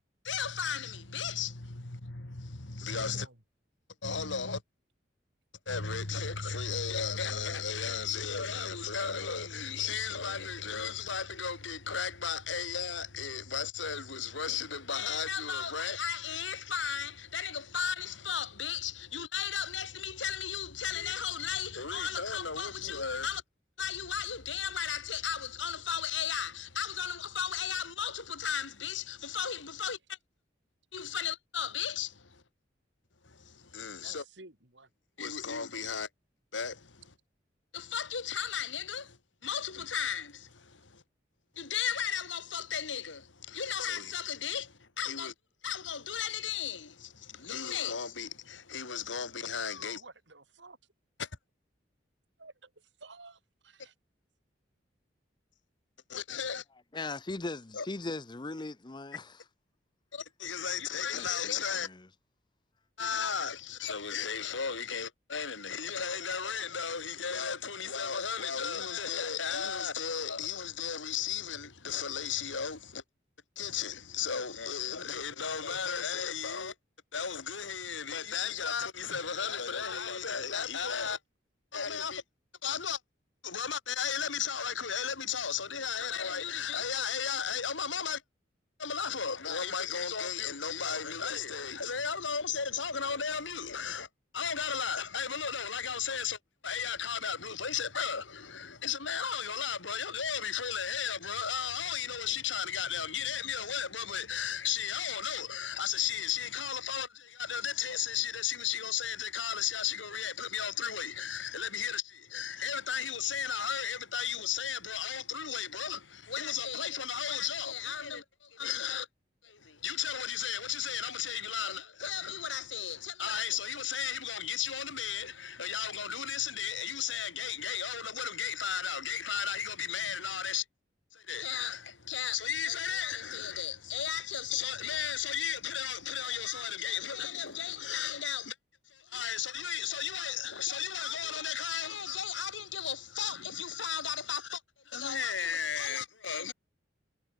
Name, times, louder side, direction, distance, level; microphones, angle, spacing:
voice 1, 0.2-3.3 4.0-4.6 5.7-23.4 23.8-30.2 30.9-32.4 33.2-34.2 35.2-36.1 36.5-37.0 37.7-39.2 39.4-41.0 41.6-45.3 45.6-50.0 51.2-51.3 56.1-56.6 57.7-57.9 60.1-61.9 63.0-73.0 73.6-76.7 77.1-81.2 81.7-82.2 82.6-83.0 83.4-88.2 88.8-94.1 94.3-119.1 119.4-130.6 131.1-138.6 138.9-144.6 144.9-146.5, left 7 dB, 85° left, 2.2 m, -34 dB
voice 2, 2.7-3.4 34.0-34.9 49.7-50.8 52.4-52.7 53.0-53.9, right 3 dB, 70° right, 6.2 m, -53 dB
voice 3, 56.9-59.4 61.1-62.0, left 2 dB, 25° left, 0.6 m, -39 dB
head